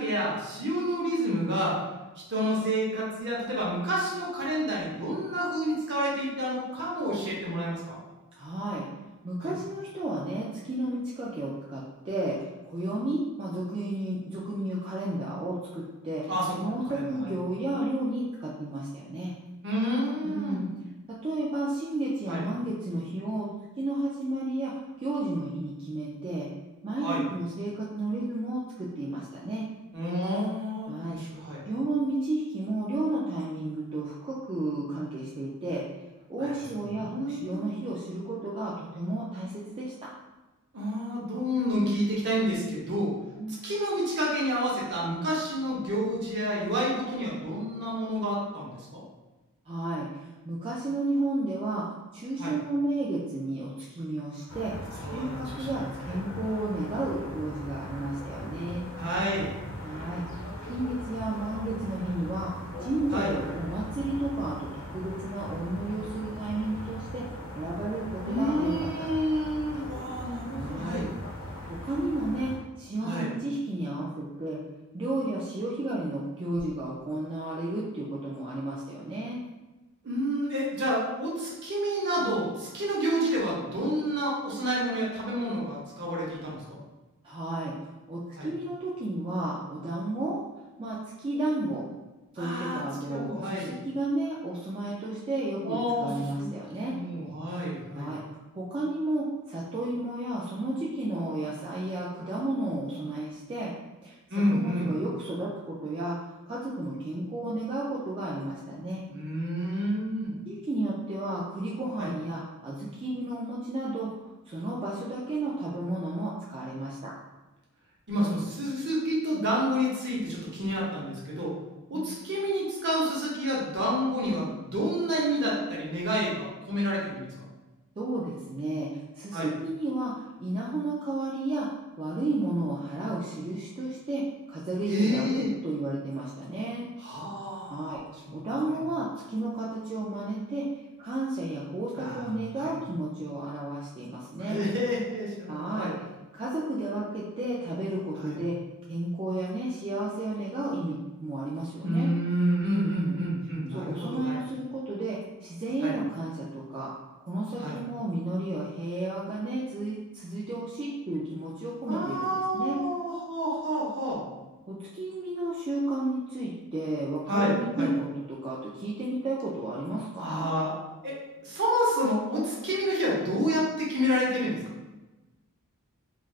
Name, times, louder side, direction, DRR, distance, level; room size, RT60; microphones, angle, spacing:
voice 1, 0.0-1.8 2.3-8.0 9.4-9.5 16.3-16.6 16.8-17.3 19.6-20.6 22.3-22.4 27.0-27.2 29.9-31.6 36.4-36.5 36.9-37.7 40.7-43.2 43.5-49.0 52.4-52.5 55.0-56.1 58.9-60.0 63.1-63.3 68.2-71.1 73.0-73.3 80.0-86.8 88.4-88.5 92.4-93.7 95.6-96.5 96.8-98.1 104.3-104.9 109.1-110.3 112.0-112.1 118.1-121.5 121.9-127.3 129.3-129.5 134.9-135.5 137.0-138.0 138.2-138.3 138.7-138.8 141.9-142.3 142.5-142.7 144.4-145.9 148.2-148.4 151.8-154.4 155.8-156.0 157.6-157.7 161.9-164.2 167.3-167.9 170.2-170.7 171.0-174.6, equal, 50° right, -4 dB, 0.8 m, -29 dB
voice 2, 8.4-8.8 9.2-12.4 12.7-16.3 16.6-19.3 20.2-20.7 21.1-23.5 23.8-24.7 25.0-26.5 26.8-29.6 30.9-31.2 31.7-35.8 36.3-39.9 43.3-43.6 49.7-51.9 52.1-54.8 55.1-58.8 59.8-60.2 60.7-62.5 62.8-67.2 67.5-69.1 70.5-71.0 71.7-72.5 72.8-74.6 74.9-79.4 87.2-87.7 88.1-90.4 90.8-91.8 92.3-96.9 98.0-98.2 98.6-103.7 104.0-106.2 106.5-109.0 110.5-114.1 114.5-117.1 121.9-122.1 128.0-128.9 129.2-131.7 132.0-136.9 137.7-138.0 138.3-140.7 141.0-144.6 145.5-145.9 146.3-148.5 148.9-152.1 152.7-153.2 153.7-156.9 157.3-162.8 164.7-170.4, right 1 dB, 25° right, -6 dB, 0.3 m, -32 dB
sound 1, 54.5-72.6, left 1 dB, 60° left, 0.8 m, -40 dB
3.2 x 2.4 x 2.3 m, 1.1 s
head